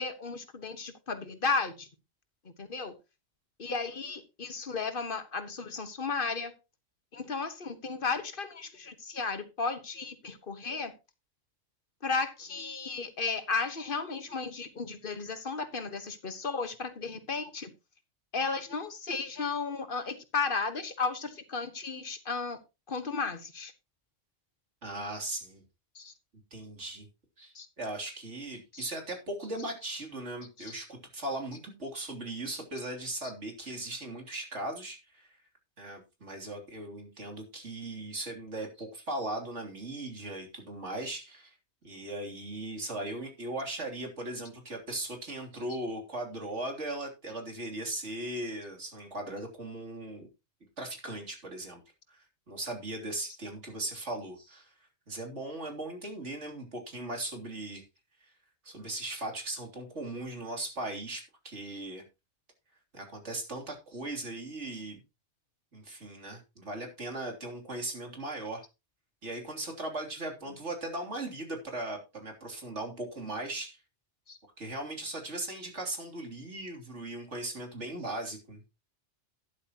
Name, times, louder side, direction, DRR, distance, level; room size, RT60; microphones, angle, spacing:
voice 1, 0.0-1.9 2.6-2.9 3.6-6.5 7.1-10.9 12.0-17.7 18.3-22.6 22.9-23.7 25.9-26.1 27.5-27.7 28.7-28.8 30.6-30.7 74.3-74.4, left 4 dB, 50° left, 10 dB, 1.5 m, -34 dB
voice 2, 24.8-25.6 26.5-27.1 27.4-35.4 35.8-41.5 41.8-50.3 50.8-51.8 52.1-52.2 52.5-54.7 55.1-57.8 58.2-58.3 58.6-62.0 62.9-65.0 65.7-68.6 69.2-73.8 74.6-78.6, right 1 dB, 85° right, 2 dB, 3.6 m, -38 dB
12.5 x 10.5 x 3.0 m, 0.27 s
omnidirectional pair, 1.2 m